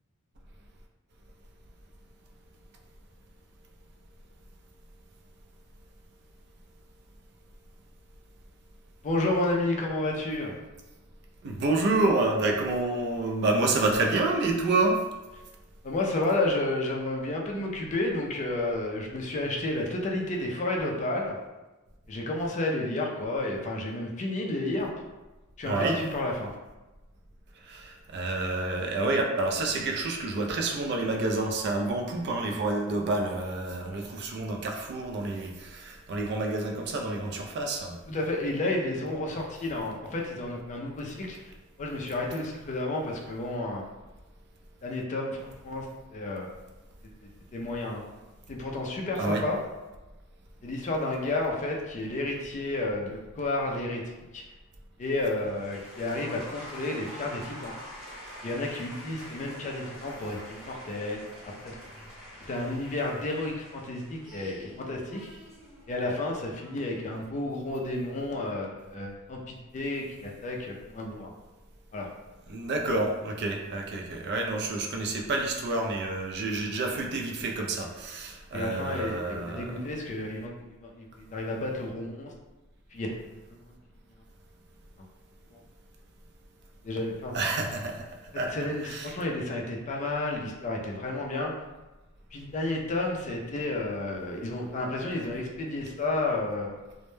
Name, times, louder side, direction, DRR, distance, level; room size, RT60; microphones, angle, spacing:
voice 1, 9.0-10.5 15.8-21.4 22.1-24.9 25.6-26.5 38.1-41.4 41.8-43.9 44.8-45.9 46.1-46.5 47.0-48.0 48.5-49.6 50.6-54.0 54.3-54.4 55.0-57.7 58.4-61.2 61.6-61.7 62.5-65.3 65.9-71.3 71.9-72.1 78.5-82.3 82.9-83.1 83.5-83.6 85.5-85.6 86.8-87.3 88.3-91.6 92.3-96.8, left 2 dB, 35° left, -1 dB, 0.4 m, -31 dB
voice 2, 11.4-15.0 25.6-26.0 27.6-38.0 49.2-49.4 72.5-79.7 87.3-89.1, right 2 dB, 50° right, 2 dB, 0.4 m, -28 dB
sound 1, 55.4-67.3, equal, ahead, 0.7 m, -46 dB
2.1 x 2.1 x 3.0 m, 1.1 s
head